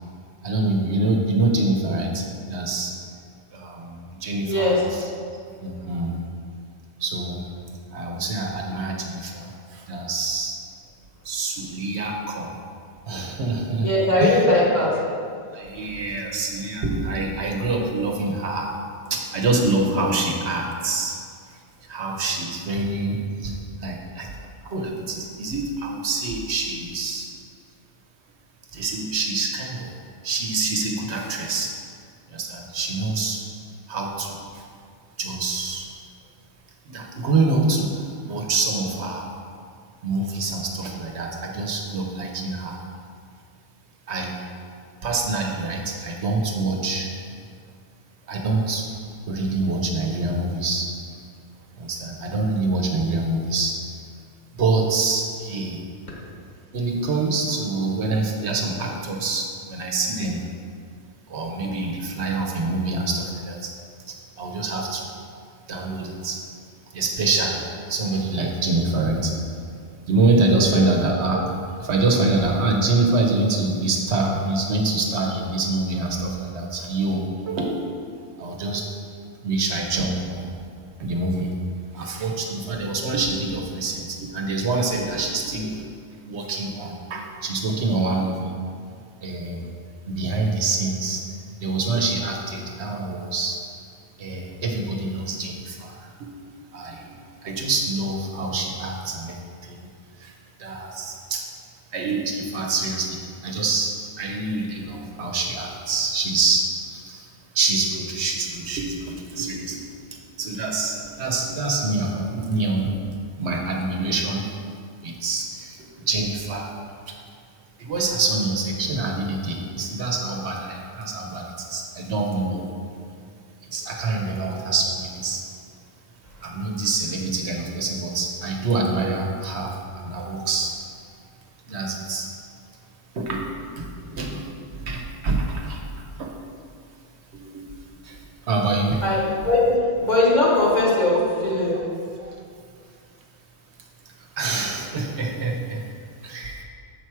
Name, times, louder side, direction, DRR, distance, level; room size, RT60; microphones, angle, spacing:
voice 1, 0.4-2.2 2.5-2.9 3.5-5.1 5.6-6.2 7.0-7.4 7.9-10.6 11.2-12.5 13.1-14.5 15.5-18.7 19.1-21.1 21.9-24.3 24.6-27.3 28.7-29.9 30.2-31.7 32.3-33.4 33.9-34.6 35.2-35.9 36.9-39.3 40.0-42.8 44.1-44.4 45.0-47.1 48.3-48.8 49.3-50.9 51.8-53.7 54.5-55.8 56.7-60.4 61.3-63.7 64.4-65.1 65.7-66.4 66.9-67.6 67.9-69.6 70.0-71.5 71.8-77.9 78.4-78.8 79.4-80.5 81.0-81.5 81.9-85.7 86.2-88.5 89.2-89.7 90.1-91.2 91.6-93.6 94.2-96.3 96.7-97.1 97.4-99.9 100.2-100.3 100.6-101.4 101.9-106.6 106.9-107.3 107.5-112.9 113.4-114.5 115.0-116.7 117.1-117.2 117.8-122.7 123.7-125.4 126.4-130.7 131.7-132.3 133.1-133.4 133.8-134.4 134.7-135.9 136.2-136.3 137.3-137.7 138.0-139.0 142.2-142.3 144.4-145.9 146.2-146.6, right 3 dB, 75° right, 1 dB, 1.1 m, -25 dB
voice 2, 4.5-4.8 13.8-14.9 70.5-70.8 139.0-141.2 141.4-141.8, left 2 dB, 45° left, -5 dB, 1.5 m, -20 dB
6.8 x 4.5 x 4.6 m, 2.3 s
omnidirectional pair, 1.1 m